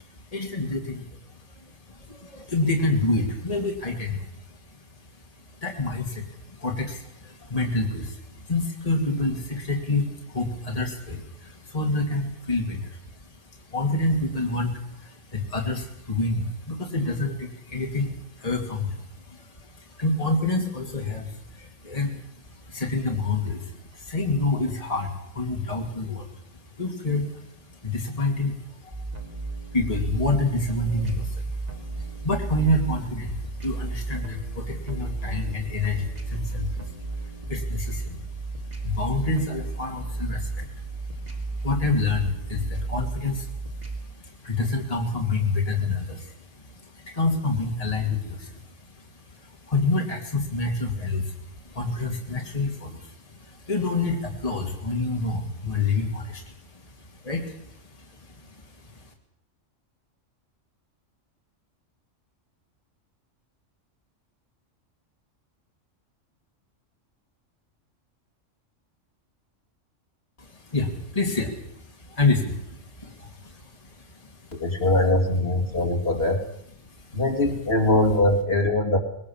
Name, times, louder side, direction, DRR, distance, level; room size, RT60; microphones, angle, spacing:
voice 1, 0.0-59.1 70.4-74.6 76.9-77.2, left 2 dB, 30° left, 1 dB, 2.5 m, -28 dB
sound 1, 28.9-44.0, right 3 dB, 30° right, 2.7 m, -33 dB
voice 2, 74.5-76.4 77.1-79.0, left 1 dB, 50° left, 2 dB, 2.9 m, -22 dB
21.0 x 18.5 x 7.2 m, 0.74 s
omnidirectional pair, 1.3 m